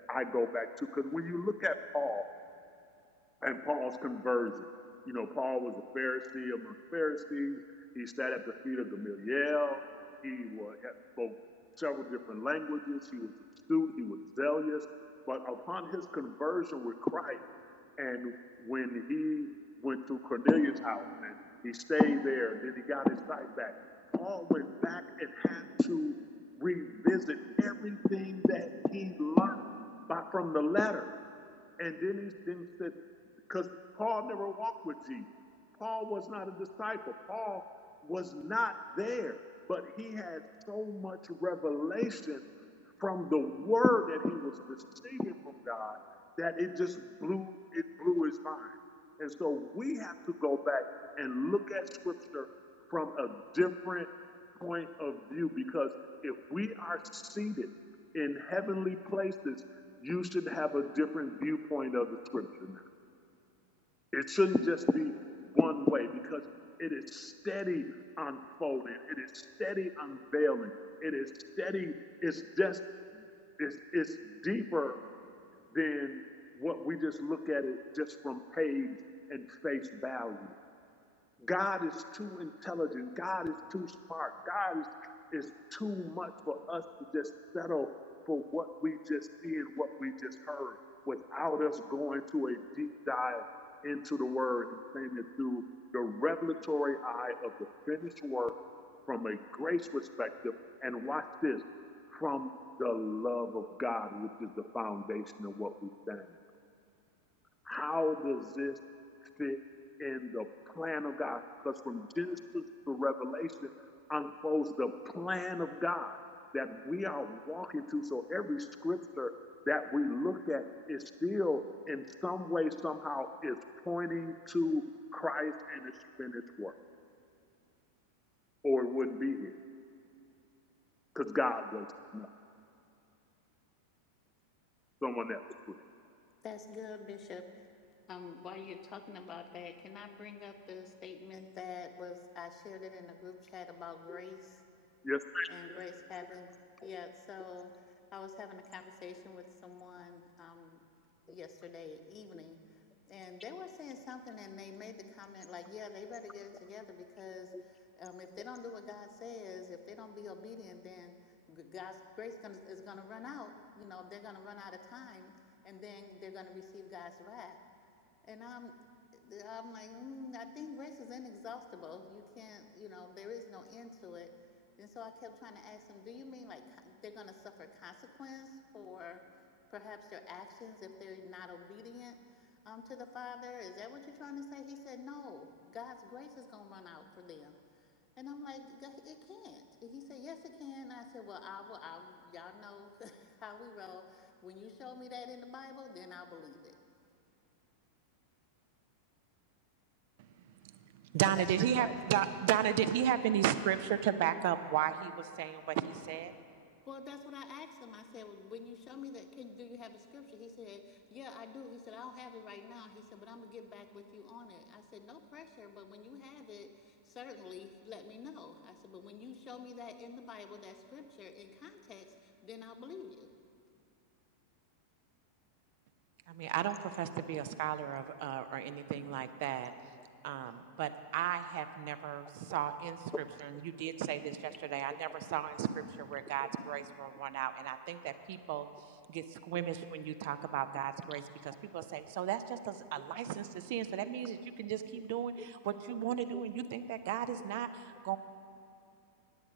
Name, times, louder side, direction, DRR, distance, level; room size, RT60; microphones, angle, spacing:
voice 1, 0.1-2.2 3.4-4.7 5.1-7.6 8.0-9.8 10.2-11.4 11.8-13.3 13.7-14.9 15.3-17.4 18.0-21.3 21.6-23.8 24.1-26.1 26.6-29.6 30.1-31.1 31.8-33.0 33.5-35.3 35.8-37.6 38.0-39.4 39.7-42.4 43.0-44.8 45.0-46.0 46.4-48.8 49.2-50.1 50.4-50.9 51.2-52.5 52.9-54.1 54.6-57.7 58.1-59.6 60.0-62.8 64.1-65.1 65.5-66.4 66.8-70.7 71.0-72.9 73.2-73.3 73.6-75.0 75.7-76.2 76.5-79.0 79.3-80.5 81.4-86.9 87.1-87.9 88.3-90.8 91.1-93.4 93.8-95.7 95.9-97.5 97.9-98.5 99.1-100.5 100.8-101.6 102.1-102.5 102.8-106.3 107.7-108.8 109.4-109.6 110.0-110.5 110.7-113.7 114.1-116.2 116.5-119.3 119.7-123.6 123.9-124.8 125.1-125.9 126.2-126.7 128.6-129.5 131.1-131.9 132.1-132.3 135.0-135.4 135.7-135.8 144.1-144.2 145.0-145.8 157.5-157.6 246.3-246.4, left 2 dB, 5° left, 8 dB, 0.4 m, -34 dB
voice 2, 136.4-137.7 138.1-144.6 145.5-146.5 146.8-150.8 151.3-152.8 153.1-161.1 161.5-165.3 165.6-167.6 168.3-168.8 169.1-174.3 174.8-179.2 179.7-187.5 188.2-196.8 201.2-201.5 201.8-202.2 206.9-223.3, left 6 dB, 25° left, 7 dB, 1.1 m, -48 dB
voice 3, 201.1-206.3 226.3-229.7 230.2-238.7 239.1-248.2, right 10 dB, 50° right, 12 dB, 0.7 m, -35 dB
16.0 x 9.9 x 6.2 m, 2.6 s
figure-of-eight pair, 90°, 0 cm